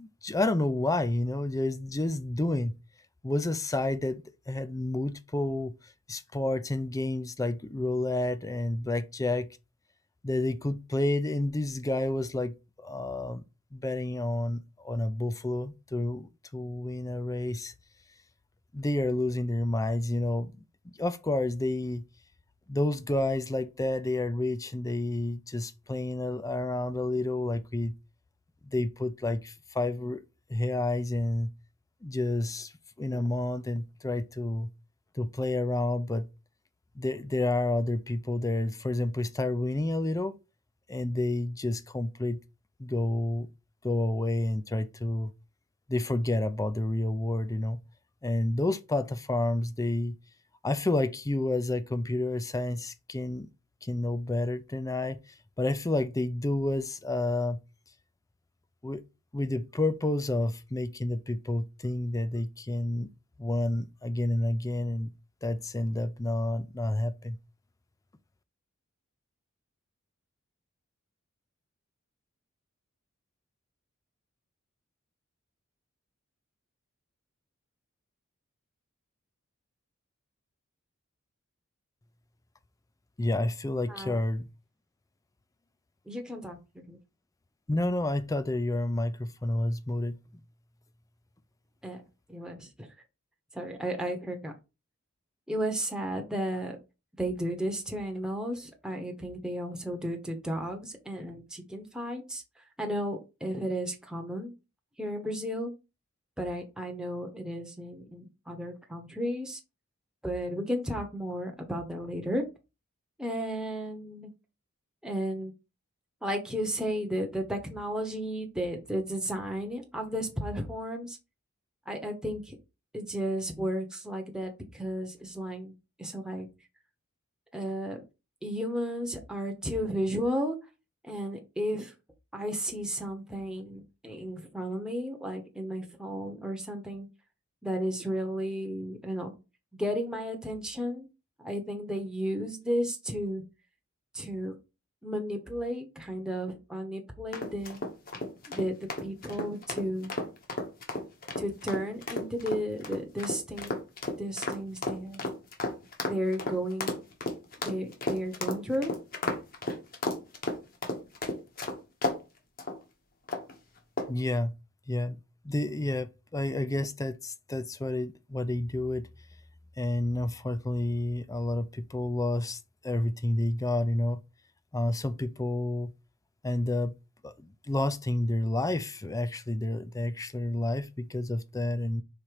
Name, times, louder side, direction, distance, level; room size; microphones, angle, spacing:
voice 1, 0.0-2.7 3.2-9.5 10.2-13.4 13.7-17.7 18.7-20.5 20.8-22.0 22.7-27.9 28.6-30.2 30.5-31.5 32.0-32.7 33.0-34.7 35.1-36.3 37.0-40.4 40.9-42.4 42.8-43.5 43.8-45.3 45.9-47.8 48.2-50.2 50.6-53.5 53.8-57.6 58.8-59.0 59.3-63.1 63.4-65.1 65.4-67.4 83.2-84.5 87.7-90.2 164.1-164.5 164.9-165.2 165.4-169.1 169.8-174.2 174.7-175.9 176.4-177.0 177.2-182.0, left 2 dB, 15° left, 0.4 m, -30 dB
voice 2, 86.1-87.0 91.8-92.0 92.3-92.9 93.5-94.5 95.5-96.8 97.2-102.4 102.8-104.5 105.0-105.7 106.4-109.6 110.2-112.4 113.2-114.3 115.0-115.5 116.2-121.2 121.9-122.6 122.9-125.7 126.0-126.5 127.5-128.0 128.4-130.6 131.0-131.9 132.3-137.1 137.6-139.3 139.7-141.1 141.4-143.4 144.1-144.6 145.0-147.8 148.5-150.1 151.4-153.8 154.2-155.2 156.1-157.0 157.6-158.9, equal, 5° right, 0.9 m, -33 dB
sound 1, 147.3-162.2 162.6-162.8 163.3-163.5 164.0-164.3, left 2 dB, 45° left, 1.2 m, -33 dB
5.1 x 4.2 x 4.6 m
head